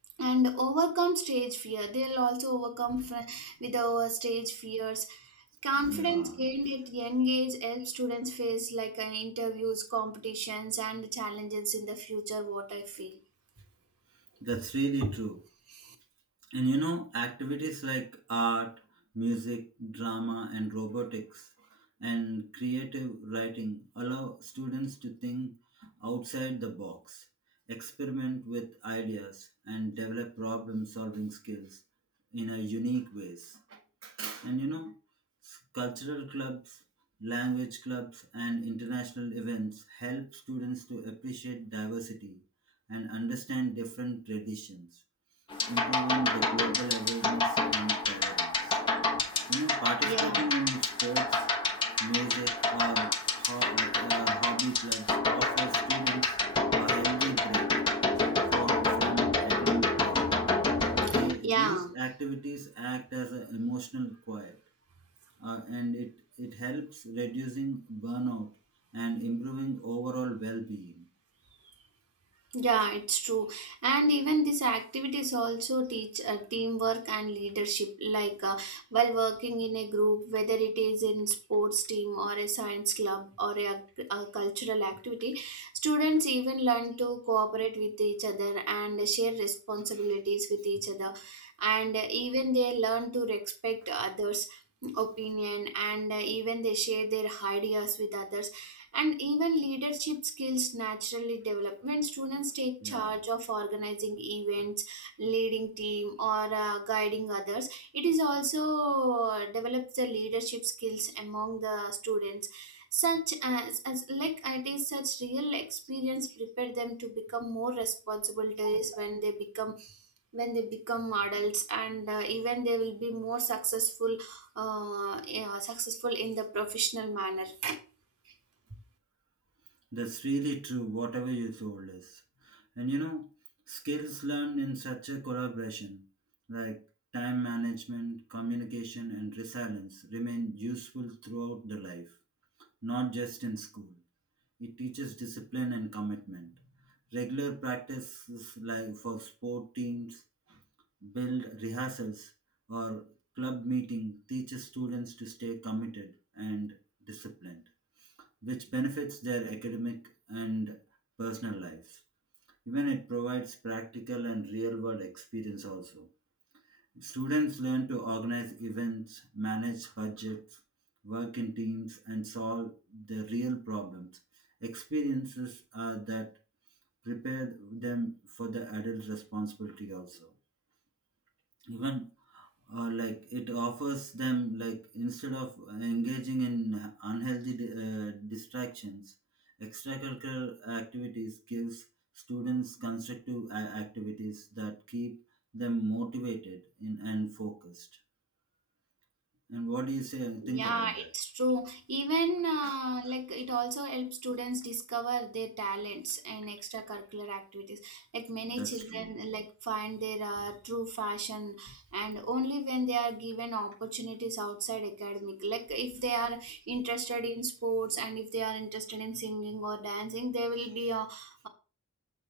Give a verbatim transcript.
and overcome stage fear. They'll also overcome fr- with our stage fears. Confidence Yeah. gained at young age helps students face like uh, interviews, competitions, and challenges in the future. What I feel. That's really true. And you know, activities like art, music, drama, and robotics and creative writing allow students to think outside the box, experiment with ideas, and develop problem solving skills in a unique ways. And you know, s- cultural clubs, language clubs, and international events help students to appreciate diversity and understand different traditions, improving the global awareness and tolerance. You know, participating Yeah. in sports, music, or ho- like uh, hobby clubs offers students a healthy break for, from academic pressure. The, Yeah. these activities act as an emotional quiet, uh, and it, it helps reducing burnout and improving overall well-being. Yeah, it's true. And even these activities also teach uh, teamwork and leadership. Like uh, while working in a group, whether it is in sports team or a science club or a, a cultural activity, students even learn to cooperate with each other and share responsibilities with each other. And even they learn to respect others' opinion, and uh, even they share their ideas with others, and even leadership skills naturally develop when students take Yeah. charge of organizing events, leading team, or uh, guiding others. It is also uh, develops the leadership skills among the students, such as, as like it is such real experience prepare them to become more responsibilities when they become when they become adults, and uh, even they will be more successful, uh, yeah, successful in the professional manner. That's really true, whatever you told us. And you know, skills learned in such a collaboration, like time management, communication, and resilience, remain useful throughout the life, not just in school. It teaches discipline and commitment. Regular practices like for sport teams, build rehearsals, or club meeting teaches students to stay committed and disciplined, which benefits their academic and personal lives. Even it provides practical and real world experience also. Students learn to organize events, manage budgets, work in teams, and solve the real problems. Experiences uh, that prepare them for the adult responsibility also. Even uh, like it offers them, like instead of engaging in unhealthy uh, distractions, extracurricular activities gives students constructive a- activities that keep them motivated in, and focused. And what do you say think Yeah, about that? it's true. Even uh, like it also helps students discover their talents and extracurricular activities. Like many That's true. children, like find their uh, true fashion, and only when they are given opportunities outside academic. Like if they are interested in sports and if they are interested in singing or dancing, they will be uh,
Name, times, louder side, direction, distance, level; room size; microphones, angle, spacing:
voice 1, 0.2-5.3 5.6-13.2 15.0-15.1 15.8-15.9 50.0-50.5 61.0-61.9 72.5-119.9 120.3-127.8 200.4-221.5, right 3 dB, 85° right, 1.4 m, -31 dB
voice 2, 3.6-3.9 5.7-6.4 14.4-15.4 16.5-18.8 19.1-21.5 22.0-25.5 25.8-27.2 27.7-31.8 32.3-34.9 35.4-36.8 37.2-42.4 42.9-44.9 45.7-48.8 49.3-51.5 52.0-56.4 56.7-57.7 58.5-60.4 61.0-64.6 65.4-66.1 66.4-68.5 68.9-71.1 78.4-78.5 90.0-90.2 102.8-103.2 128.2-128.3 129.9-133.3 133.7-136.0 136.5-136.8 137.1-142.1 142.8-144.0 144.6-146.5 147.1-150.2 151.0-152.3 152.7-153.1 153.4-156.8 157.1-157.6 158.4-160.0 160.3-160.8 161.2-162.0 162.7-166.1 166.9-170.4 171.0-174.1 174.6-176.3 177.0-180.2 181.7-189.0 189.6-191.8 192.3-195.2 195.5-197.9 199.5-201.1 202.6-202.7 208.4-209.1 211.7-211.8, right 3 dB, 60° right, 1.2 m, -35 dB
sound 1, 45.5-61.3, left 3 dB, 20° left, 0.9 m, -29 dB
7.3 x 4.0 x 5.1 m
head